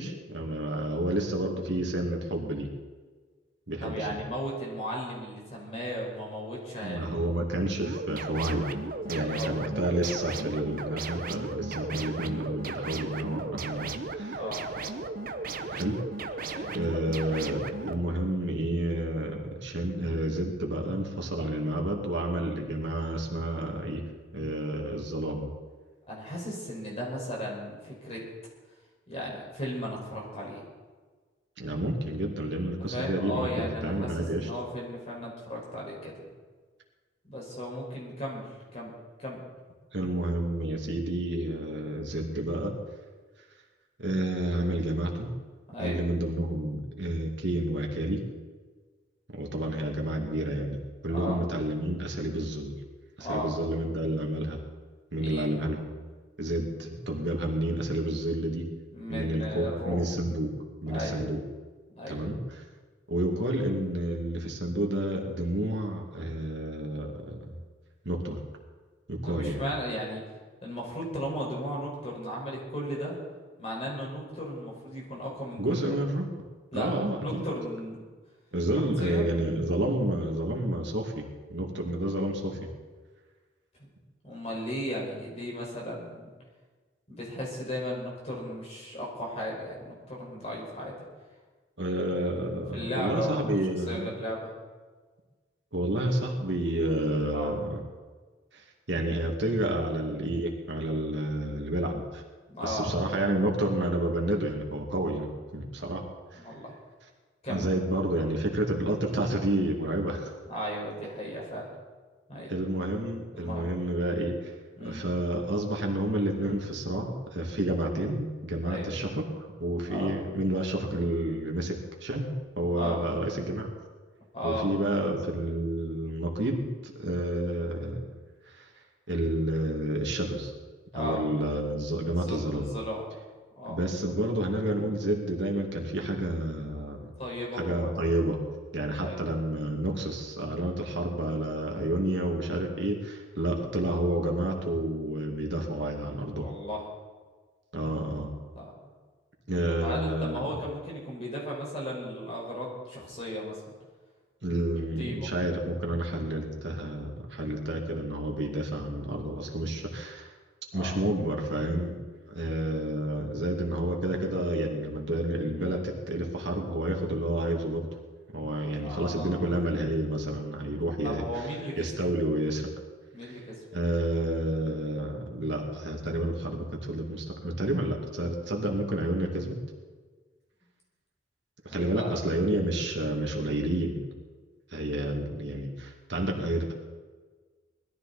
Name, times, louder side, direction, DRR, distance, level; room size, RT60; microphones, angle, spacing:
voice 1, 0.0-2.7 3.7-4.2 6.8-8.7 9.1-14.4 15.7-16.0 16.7-24.0 24.3-25.5 31.6-34.5 39.9-42.7 44.0-45.3 45.8-48.2 49.3-50.8 51.0-52.7 53.2-54.6 55.1-55.9 56.4-58.7 59.1-60.5 60.8-61.4 62.1-62.4 63.1-67.6 68.0-68.4 69.1-69.6 75.6-76.3 76.7-77.5 78.5-82.7 91.8-94.1 95.7-97.8 98.9-102.2 102.6-105.3 105.5-106.0 106.3-106.4 107.5-110.3 112.5-114.5 114.8-121.8 122.0-123.7 124.4-128.0 128.6-128.7 129.1-130.5 130.9-132.7 133.7-137.1 137.6-138.4 138.7-146.5 147.7-148.3 149.5-150.5 154.4-160.3 160.7-162.0 162.3-167.9 168.3-171.5 171.8-172.7 173.2-173.3 173.7-179.6 181.6-184.1 184.7-186.7, right 1 dB, 75° right, 0 dB, 2.4 m, -30 dB
voice 2, 3.8-7.2 9.2-9.6 14.3-14.9 16.5-16.7 17.3-17.4 26.1-28.2 29.1-30.6 32.9-36.2 37.3-38.9 39.2-39.4 45.7-46.0 51.1-51.4 53.2-53.5 55.1-55.6 58.9-60.0 60.9-61.3 62.0-62.2 69.2-70.2 70.6-73.2 73.6-75.8 76.7-78.0 79.0-79.4 83.8-83.9 84.2-86.3 87.1-91.0 92.7-93.5 93.9-94.5 97.3-97.5 102.5-103.1 105.8-106.0 106.3-106.8 107.4-107.7 110.5-111.7 112.3-112.5 113.3-113.7 114.8-115.0 118.6-118.9 119.9-120.2 122.7-123.0 124.3-124.7 130.9-131.2 132.1-133.1 133.6-133.8 137.2-137.9 139.0-139.2 146.3-146.8 148.5-148.9 149.8-153.6 155.0-155.3 156.1-156.2 160.7-161.0 165.6-165.8 168.8-169.5 171.0-171.9 173.1-173.6 181.7-182.2 186.4-186.5, equal, 35° left, -3 dB, 5.2 m, -36 dB
sound 1, 7.8-17.9, right 3 dB, 50° right, 0.9 m, -36 dB
20.5 x 14.0 x 4.3 m, 1.4 s
head